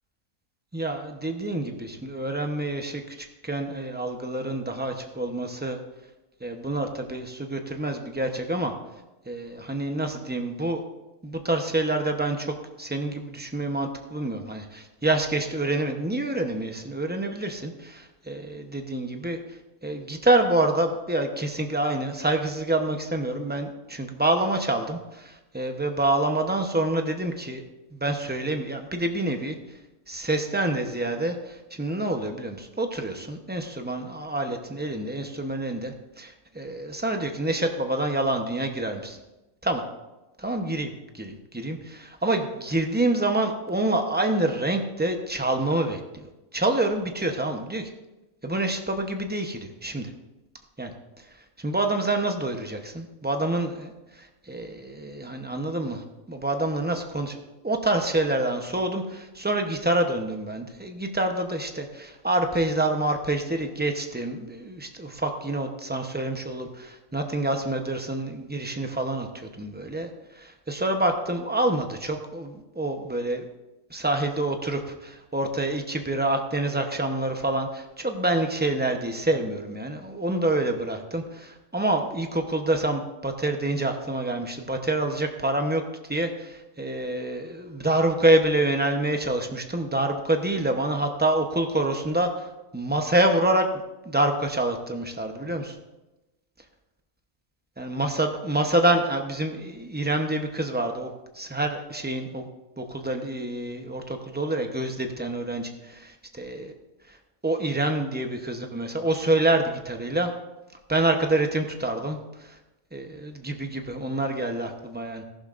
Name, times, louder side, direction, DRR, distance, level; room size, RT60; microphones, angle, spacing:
voice 1, 0.7-5.8 6.4-8.7 9.3-10.8 11.2-27.6 27.9-29.6 30.1-39.2 39.6-39.8 40.4-47.9 48.4-50.1 50.8-50.9 51.6-53.9 54.5-57.4 57.6-73.5 73.9-85.8 86.1-93.7 94.0-95.8 97.8-102.5 102.8-106.7 107.1-107.2 107.4-110.3 110.9-112.6 112.9-115.2, right 1 dB, 10° right, 5 dB, 0.6 m, -27 dB
14.5 x 11.5 x 2.5 m, 1.0 s
omnidirectional pair, 1.5 m